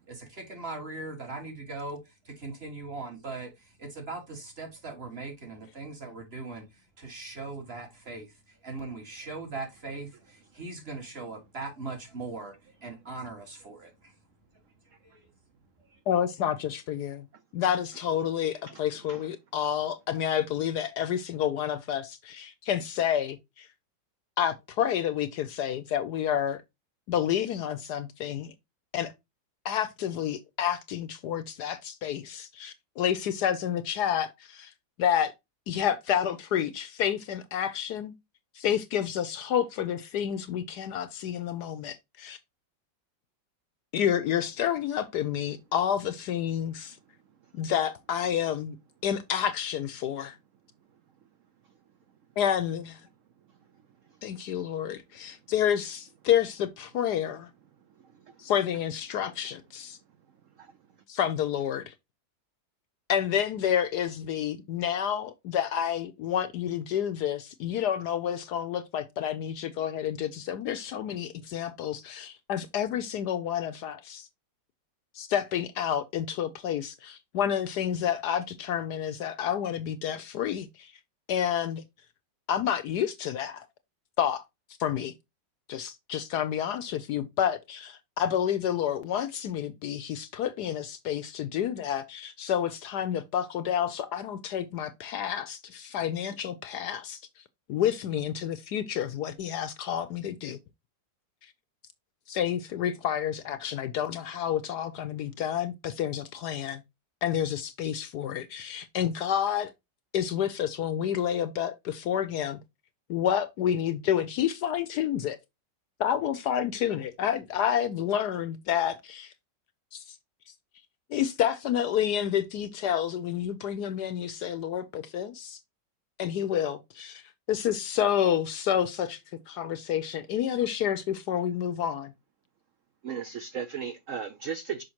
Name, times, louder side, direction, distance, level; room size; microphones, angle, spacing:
voice 1, 0.1-14.1 15.0-15.3 15.8-16.0, right 3 dB, 35° right, 2.1 m, -40 dB
voice 2, 16.1-17.3 17.5-23.7 24.4-26.6 27.1-28.5 28.9-29.1 29.6-34.7 35.0-35.3 35.7-38.1 38.5-42.4 43.9-47.0 47.5-48.8 49.0-50.4 52.4-53.0 54.2-57.5 58.4-60.0 61.1-61.9 63.1-74.3 75.1-80.9 81.3-81.8 82.5-83.6 84.2-84.4 84.8-85.1 85.7-97.4 97.7-100.6 101.4-101.5 102.3-106.8 107.2-109.7 110.1-112.6 113.1-115.4 116.0-119.3 119.9-120.2 121.1-125.6 126.2-127.2 127.5-129.2 129.5-132.1, left 9 dB, 70° left, 1.1 m, -29 dB
voice 3, 133.0-134.8, right 7 dB, 65° right, 0.7 m, -35 dB
6.3 x 5.5 x 3.0 m
omnidirectional pair, 2.0 m